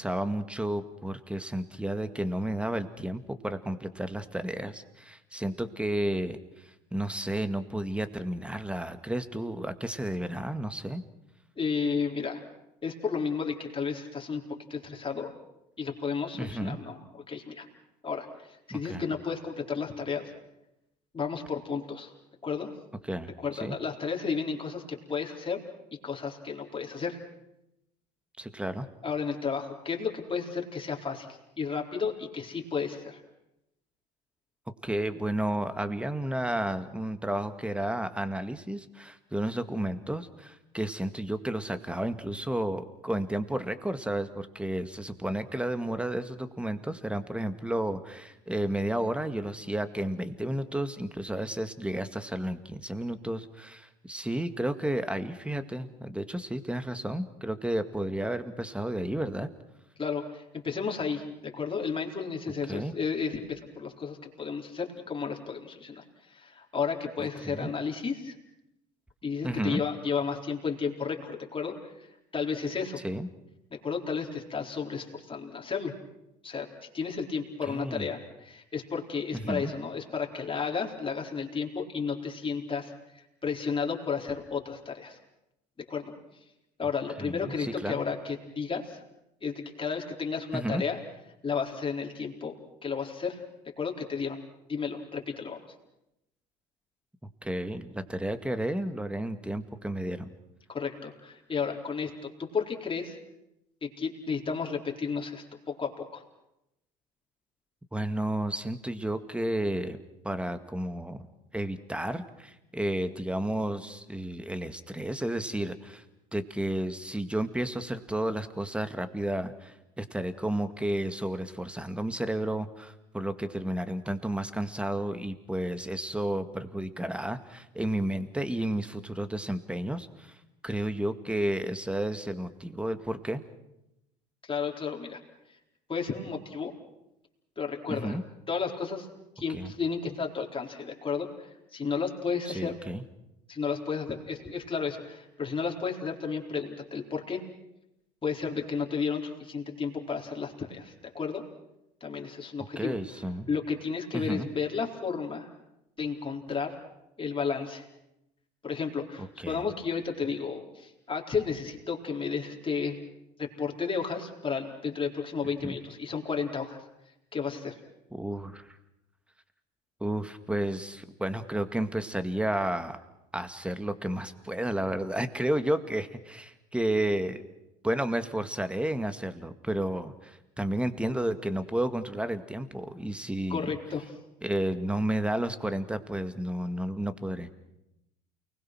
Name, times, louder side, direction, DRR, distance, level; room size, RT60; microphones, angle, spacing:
voice 1, 0.0-11.0 16.4-16.8 18.7-19.0 23.1-23.3 23.6-23.8 28.4-28.9 34.8-59.5 62.7-62.9 67.2-67.7 69.4-69.8 73.0-73.3 77.7-78.1 79.3-79.7 87.2-88.0 90.5-90.8 97.4-100.3 107.9-110.0 110.2-111.2 111.5-116.0 116.3-130.4 130.6-133.4 137.9-138.2 139.5-139.7 142.5-143.0 152.8-153.5 154.1-154.5 159.2-159.7 165.6-165.8 168.1-168.8 170.0-173.0 173.3-177.4 177.8-183.8 184.4-187.5, right 1 dB, 5° right, 10 dB, 2.0 m, -32 dB
voice 2, 11.6-12.4 12.8-14.4 14.7-15.3 15.8-17.7 18.0-20.3 21.1-22.1 22.4-22.7 23.4-25.6 26.0-27.2 29.0-31.3 31.6-33.2 60.0-68.3 69.2-73.0 73.7-75.9 76.4-76.7 76.9-85.2 85.9-86.1 86.8-89.0 89.4-91.0 91.4-92.5 92.8-93.4 93.8-94.4 94.7-95.7 100.7-103.2 103.8-106.2 134.4-135.2 135.9-136.7 137.6-138.2 138.5-139.1 139.4-142.8 143.5-147.4 148.2-151.4 152.0-153.0 153.5-155.5 156.0-156.7 157.2-157.8 158.6-163.0 163.4-166.8 167.3-167.8 183.5-184.1, left 5 dB, 25° left, 1 dB, 4.3 m, -33 dB
29.0 x 20.5 x 6.2 m, 0.87 s
hypercardioid pair, 70°, 21 cm